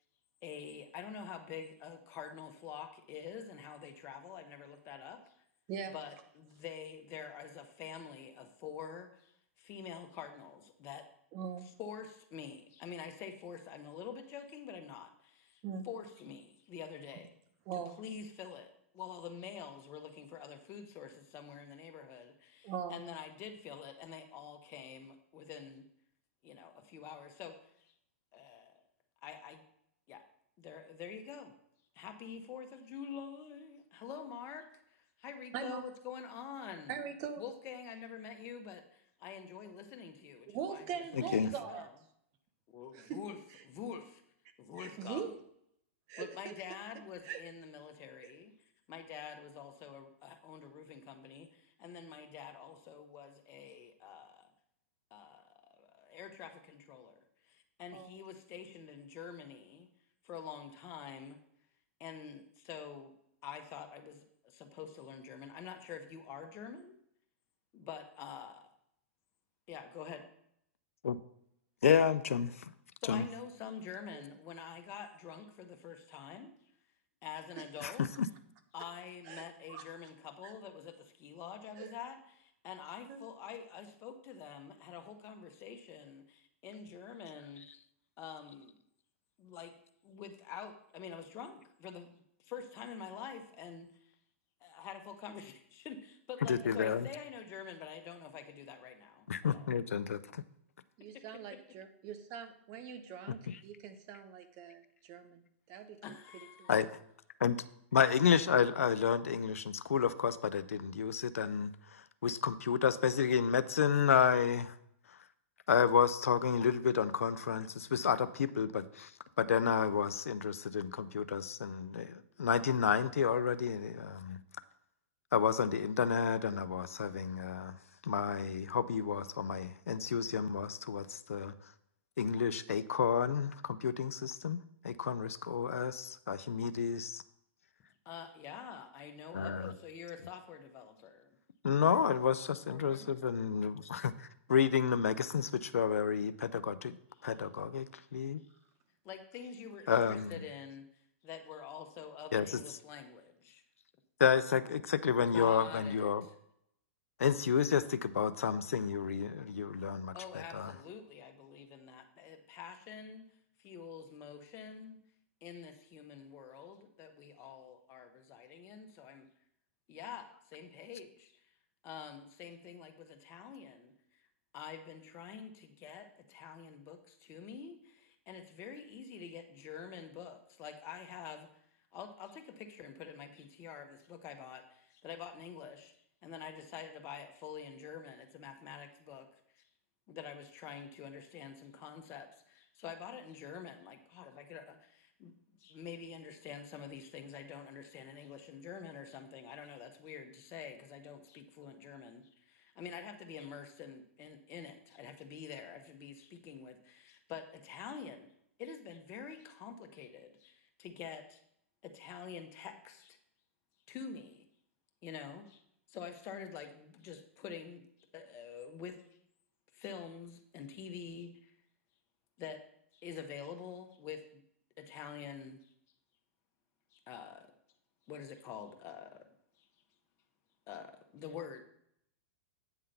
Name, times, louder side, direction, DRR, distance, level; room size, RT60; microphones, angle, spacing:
voice 1, 0.4-5.4 5.9-11.1 11.6-17.3 17.7-25.9 26.4-27.9 28.3-28.8 29.2-29.6 30.1-30.2 30.6-31.5 31.9-37.0 37.4-41.9 42.7-43.4 43.6-44.2 44.6-45.4 46.2-48.5 48.9-54.5 55.1-57.2 57.5-59.9 60.2-61.4 62.0-63.1 63.4-67.0 67.7-68.6 69.7-70.2 73.0-76.5 77.2-78.0 78.7-87.6 88.2-88.8 89.4-89.7 90.0-92.1 92.4-94.1 94.6-99.7 101.1-101.2 101.5-101.6 106.0-106.7 138.0-141.3 141.9-142.0 142.7-143.3 147.1-147.3 149.0-150.9 151.2-153.6 155.3-156.3 160.1-163.2 163.6-165.0 165.4-169.3 169.9-171.5 171.8-174.3 174.5-181.6 181.9-185.9 186.2-189.3 189.5-189.7 190.1-208.3 208.6-211.4 211.8-213.2 213.9-214.5 215.0-215.6 215.9-217.9 218.1-219.0 219.7-221.5 222.4-222.6 222.9-224.4 224.8-225.7 226.9-227.5 228.1-229.3 229.6-229.7 230.7-231.6, left 8 dB, 40° left, 6 dB, 1.1 m, -47 dB
voice 2, 11.3-11.7 15.6-15.9 17.7-17.9 22.6-23.0 35.5-35.8 36.9-37.4 40.5-41.9 42.9-43.2 44.8-45.3 46.1-46.5 47.2-47.4 48.2-48.3 57.9-58.1 74.1-74.2 77.6-77.7 79.2-79.8 80.4-80.5 81.8-81.9 83.1-83.2 101.0-106.0 106.3-106.7, right 7 dB, 45° right, 8 dB, 1.1 m, -42 dB
voice 3, 41.1-41.5 71.0-71.2 71.8-72.7 73.1-73.3 77.8-77.9 78.2-78.3 96.4-97.1 99.3-100.4 103.5-103.6 106.7-106.9 107.4-107.6 107.9-114.7 115.7-119.1 119.4-124.4 125.3-127.8 128.0-131.5 132.2-137.2 139.3-139.7 141.6-147.0 147.2-148.4 149.9-150.4 152.3-152.6 154.2-156.2 157.2-160.7, left 7 dB, 85° left, 14 dB, 0.4 m, -30 dB
8.9 x 3.7 x 6.7 m, 0.72 s
hypercardioid pair, 115°, 7 cm